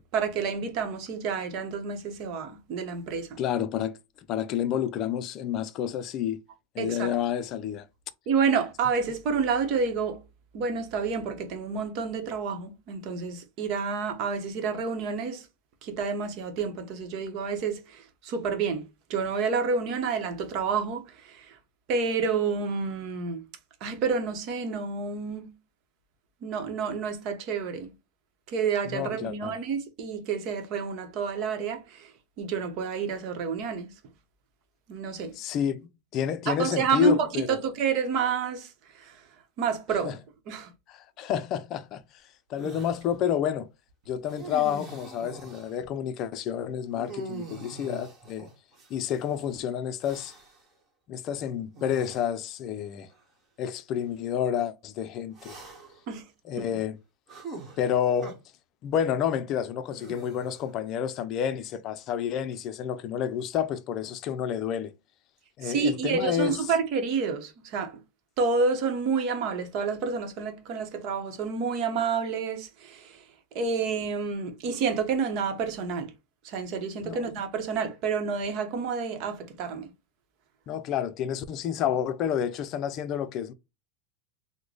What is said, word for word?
¿Para qué la invitamos si ya ella en dos meses se va de la empresa? Claro, para, para que la involucramos en más cosas si ella ya Exacto. va de salida. Y bueno, a veces por un lado yo digo, bueno, está bien porque tengo un montón de trabajo, entonces ir a, a veces ir a reuniones quita demasiado tiempo, entonces yo digo a veces súper bien, yo no voy a la reunión, adelanto trabajo, pero, mm, ay, pero no sé, no, no, no, no está chévere que hayan No, claro. reuniones y que se reúna toda el área y yo no pueda ir a esas reuniones, no sé. Sí, tiene, tiene Aconséjame un sentido, poquito pero tú que eres más, más pro. tal vez no más pro, pero bueno, yo también trabajo, como sabes, en el área de comunicaciones, marketing y publicidad, eh, y sé cómo funcionan estas, estas empresas eh, exprimidoras de gente. Eh, pero bueno, no, mentiras, uno consigue muy buenos compañeros también y se pasa bien y si es en lo que uno le gusta, pues por eso es que uno le duele. Eh, Sí, el y tema ellos son es, súper queridos, o sea, todos son muy amables, todas las personas con, la- con las que trabajo son muy amables, em, y siento que no es nada personal, o sea, en serio siento que no es no, nada personal, pero no deja como de afectarme. no, claro, tienes un sinsabor, pero de hecho están haciendo lo que es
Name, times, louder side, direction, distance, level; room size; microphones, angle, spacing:
voice 1, 0.0-3.4 6.8-7.2 8.3-10.2 10.5-15.5 15.8-21.6 21.9-23.4 23.8-25.5 26.4-27.9 28.5-32.1 32.4-33.9 34.9-35.3 36.5-39.2 39.6-40.2 40.5-40.7 56.1-56.2 65.6-68.0 68.4-73.2 73.5-76.1 76.4-79.9, right 5 dB, 50° right, 0.9 m, -29 dB
voice 2, 3.4-4.0 4.3-6.4 6.7-7.9 28.9-29.6 35.4-37.6 40.0-40.2 40.9-42.2 42.5-43.7 44.1-48.5 48.9-50.3 51.1-53.1 53.6-55.6 56.4-57.0 57.8-58.4 58.8-64.9 65.6-66.6 77.0-77.3 80.7-83.5, left 9 dB, 45° left, 0.4 m, -29 dB
sound 1, 42.6-43.1 44.3-45.8 46.9-49.3 50.0-50.6 51.7-52.3 53.1-53.2 55.3-56.1 57.3-58.3 59.9-60.7, right 3 dB, 25° right, 1.3 m, -43 dB
3.7 x 2.1 x 3.1 m
supercardioid pair, 135°, 0 cm